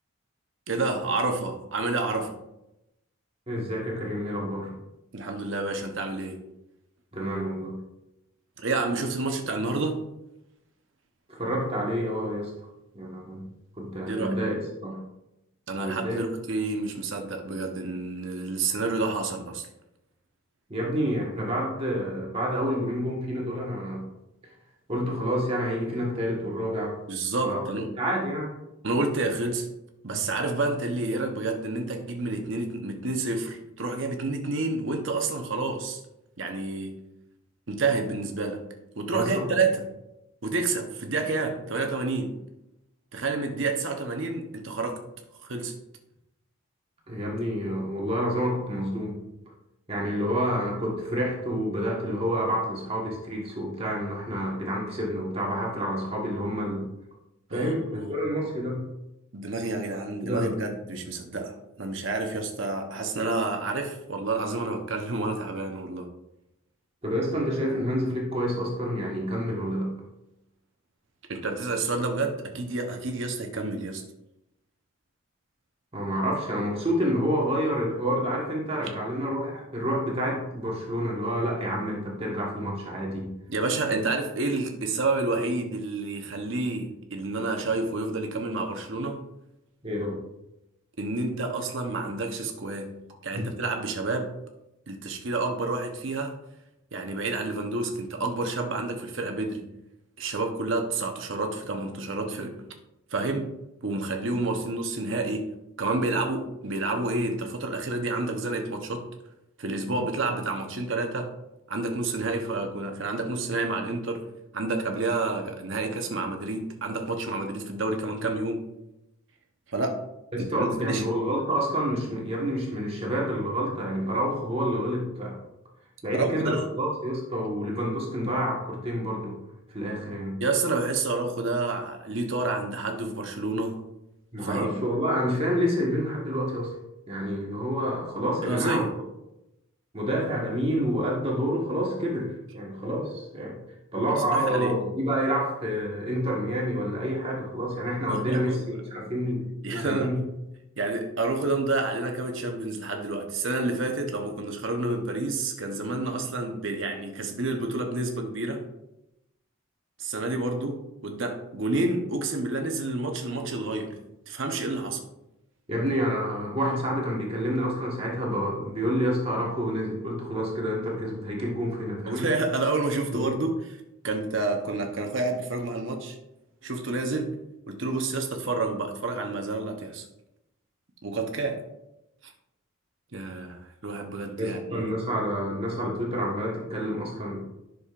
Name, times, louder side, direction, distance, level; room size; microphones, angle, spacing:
voice 1, 0.7-2.4 5.1-6.4 8.6-10.0 14.1-14.4 15.7-19.7 27.1-27.9 28.8-29.7 30.0-36.0 36.4-37.0 37.7-38.7 39.0-39.8 40.4-42.4 43.1-45.0 45.4-45.7 57.5-58.2 59.3-66.1 71.3-74.0 83.5-89.2 91.0-94.3 94.9-96.3 96.9-99.7 100.2-102.6 103.1-103.6 103.8-109.1 109.6-111.3 111.7-114.2 114.5-118.7 119.7-120.1 120.4-121.0 126.1-126.6 130.4-133.8 134.4-134.7 138.4-138.9 144.0-144.7 148.1-148.8 149.6-150.1 150.8-158.7 160.0-164.0 164.3-165.0 172.1-173.5 174.0-176.2 176.6-177.4 177.7-180.0 181.0-181.6 183.1-184.9, right 3 dB, 60° right, 1.0 m, -29 dB
voice 2, 3.5-4.8 7.1-7.8 11.3-12.5 12.9-13.5 13.8-15.0 15.8-16.2 20.7-24.1 24.9-27.0 27.4-27.7 28.0-28.6 30.1-30.2 39.1-39.5 47.1-49.2 49.9-56.9 57.5-58.8 59.9-60.6 67.0-70.0 75.9-83.3 89.8-90.2 93.3-93.4 109.9-110.0 120.3-125.4 126.0-129.4 129.7-130.4 134.3-136.7 137.1-138.9 139.9-143.6 143.9-150.2 165.7-172.2 173.1-173.3 184.4-187.5, equal, 25° right, 1.5 m, -28 dB
10.0 x 6.4 x 2.5 m
head